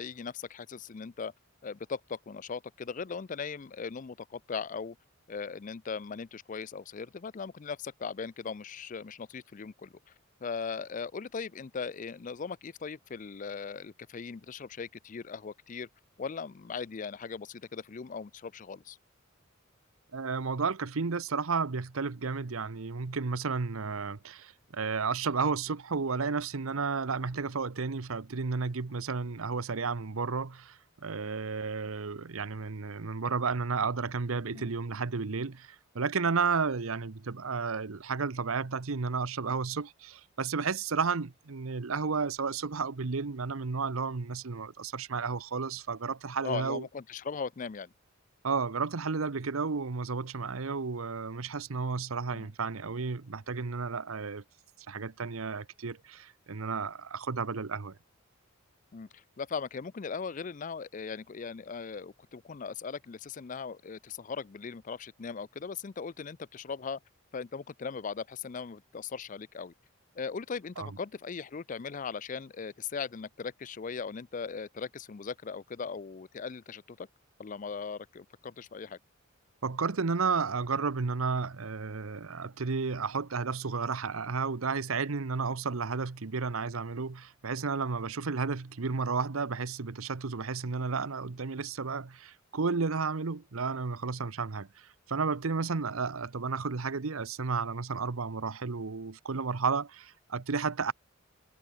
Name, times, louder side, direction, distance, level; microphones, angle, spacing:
voice 1, 0.0-1.3 1.6-5.0 5.3-9.9 10.4-15.9 16.2-19.0 34.5-34.7 46.4-47.9 52.3-52.5 58.9-67.0 67.3-69.7 70.2-77.1 77.4-79.0, left 5 dB, 40° left, 0.4 m, -39 dB
voice 2, 20.1-46.9 48.4-54.4 54.9-58.0 70.8-70.9 79.6-100.9, right 4 dB, 85° right, 0.9 m, -32 dB
head